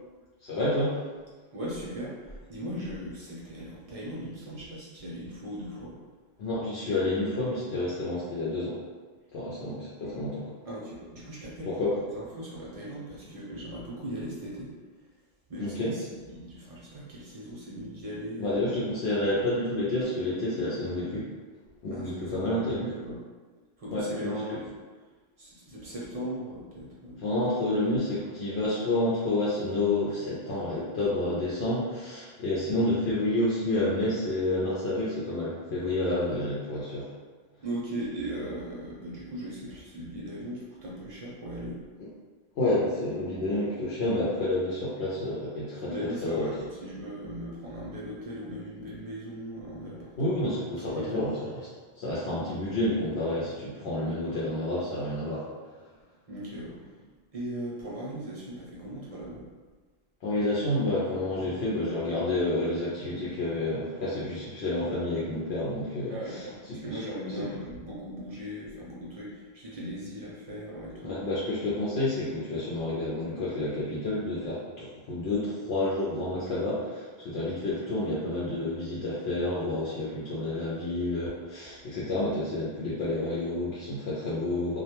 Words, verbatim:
Ça va et toi? Ouais, super. Dis-moi, je sais que t'es allé en Thaïlande, il me semble. Je sais pas si tu y allé une fois ou deux fois. Non, j'y suis allé une fois, mais c'était récemment, c'était il y a deux ans. Pas récemment, mais c'est pas très longtemps, quoi. Ah, ok. Du coup, je t'appelle pour Pourquoi? avoir des infos sur la Thaïlande parce que j'aimerais beaucoup y aller cet été. Mais je sais pas Ok. si. Enfin, je sais pas quelle saison c'est mieux d'y aller. Bah déjà, je te conseillerais pas du tout l'été, parce que l'été, c'est la saison des pluies. Donc Ah, il c'est la pleut pas saison mal des en pluies. Thaïlande. Faut pas Ouais, s'y mélanger. donc... C'est septembre, peut-être. Je sais Non, pas. entre le mieux, c'est que tu y vas soit entre ouais, c'est no- septembre, et octobre, décembre, et sinon de février aussi à mai, c'est mars-avril, c'est pas mal. Février à mai, pour être sûr. Ok, et euh, bah, du coup, je sais que c'est le billet d'avion qui coûte un peu cher pour y aller. Ouais, c'est le billet d'avion est plutôt cher, mais après la vie sur place euh, est très La très vie, très ça va, genre heureuse. si je veux me prendre un bel hôtel ou même une belle maison, un bel Oui, oui, non, appartement, ça, ça ça va être revient. heureux, ça, ça restera un petit budget, mais comparé si tu prends le même hôtel en Europe, ça n'a rien à voir. Ok, ouais. Et euh, pour l'organisation, t'as fait comment toi là-bas? L'organisation, bah, comment j'ai fait, bah, j'ai regardé euh, les activités qu'il y avait. Après, c'est plus que j'allais en famille avec mon père, donc euh, Ouais, d'accord. c'est Parce que plus. moi j'aimerais bien C'est plus. euh, beaucoup bouger, faire beaucoup de trucs. Je sais qu'il y a des îles à faire et tout. Ouais, bah, ce que je te conseille, c'est que tu vas sûrement arriver à Bangkok, la capitale, de faire deux trois jours grand max là-bas, parce que tu as vite fait le tour, mais il y a pas mal de visites à faire, voir aussi la culture de la ville, euh, et cetera. Mais tu as les palais royaux qui sont très très beaux,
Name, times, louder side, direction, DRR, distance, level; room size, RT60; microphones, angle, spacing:
voice 1, 0.4-1.0 6.4-8.8 9.3-10.5 11.6-11.9 15.6-16.0 18.4-21.2 21.8-22.9 23.9-24.6 27.2-37.1 42.5-46.5 50.1-51.7 52.0-55.4 60.2-67.0 67.3-67.4 71.0-84.8, left 1 dB, 85° left, -8 dB, 0.8 m, -29 dB
voice 2, 1.5-6.0 10.0-10.2 10.6-11.7 12.1-14.7 15.5-18.6 21.9-23.2 23.8-24.7 25.4-27.2 37.6-41.8 45.9-50.4 50.8-51.3 56.3-56.7 57.3-59.4 66.1-71.2, equal, 40° right, -6 dB, 0.6 m, -38 dB
2.2 x 2.1 x 2.8 m, 1.4 s
omnidirectional pair, 1.1 m